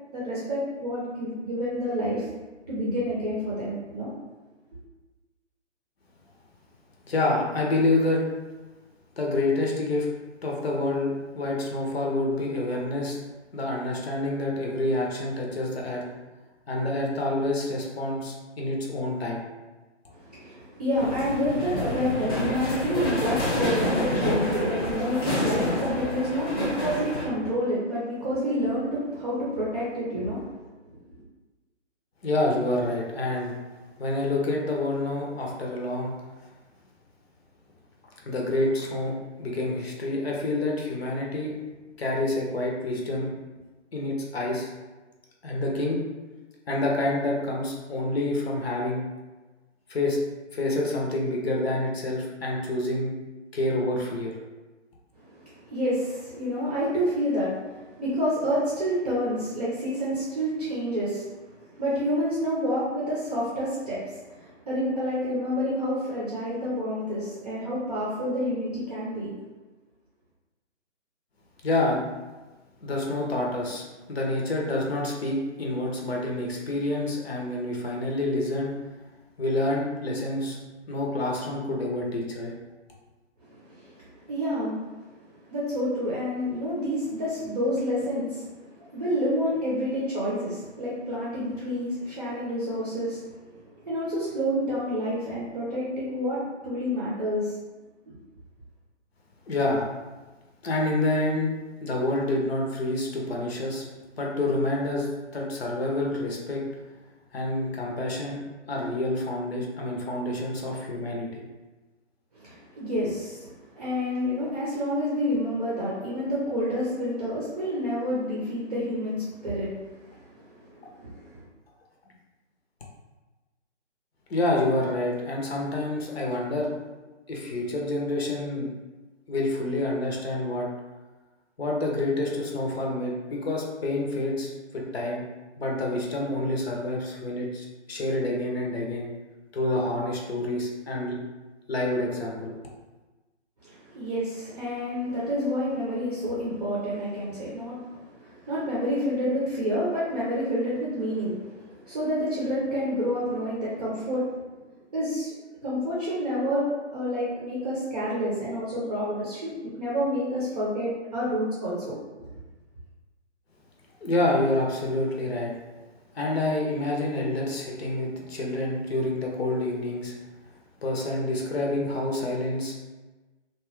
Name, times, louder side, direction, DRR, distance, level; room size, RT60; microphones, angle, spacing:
voice 1, 0.1-2.3 2.7-4.1 20.1-30.7 30.9-31.2 55.2-69.3 83.5-85.0 85.5-93.2 93.5-97.5 98.1-98.2 112.3-121.4 143.6-154.4 154.9-155.3 155.6-162.3, equal, 35° right, -7 dB, 0.6 m, -29 dB
voice 2, 7.1-8.2 9.2-10.1 10.4-13.2 13.5-16.0 16.7-19.4 32.2-33.6 34.0-36.1 38.2-41.5 42.0-43.3 43.9-44.7 45.4-46.0 46.7-49.1 49.9-50.2 50.5-53.1 53.5-54.3 71.6-72.1 72.8-78.7 79.4-80.6 80.9-82.5 99.5-99.9 100.6-101.5 101.8-103.8 104.2-106.6 107.3-108.4 108.7-111.4 124.3-126.7 127.3-128.7 129.3-130.7 131.6-135.2 135.6-139.1 139.5-141.2 141.7-142.5 164.0-165.5 166.1-170.1 170.8-172.8, left 2 dB, 55° left, -2 dB, 0.7 m, -27 dB
sound 1, 20.9-27.3, left 1 dB, 20° left, 0.5 m, -28 dB
2.8 x 2.3 x 3.0 m, 1.2 s
figure-of-eight pair, 150°, 37 cm